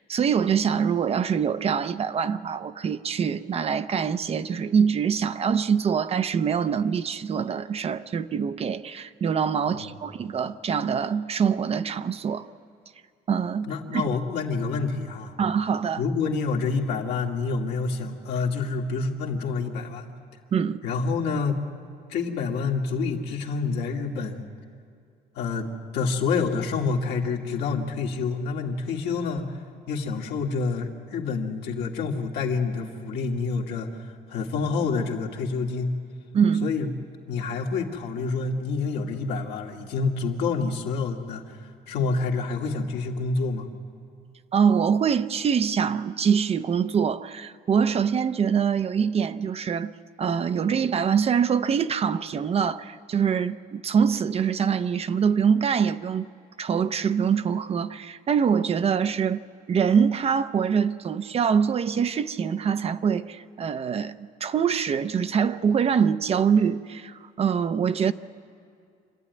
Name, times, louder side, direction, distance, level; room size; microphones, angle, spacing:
voice 1, 0.1-12.5 13.3-14.0 15.4-16.0 20.5-20.8 36.3-36.7 44.5-49.9 50.2-56.3 56.6-59.4 59.7-68.1, right 7 dB, 35° right, 0.6 m, -24 dB
voice 2, 13.7-15.4 16.0-20.1 20.8-21.6 22.1-24.4 25.4-25.7 25.9-29.5 29.9-35.9 36.6-36.9 37.3-41.6 41.9-43.7, left 4 dB, 75° left, 2.1 m, -28 dB
26.5 x 12.0 x 9.4 m
cardioid pair, 110°, 17 cm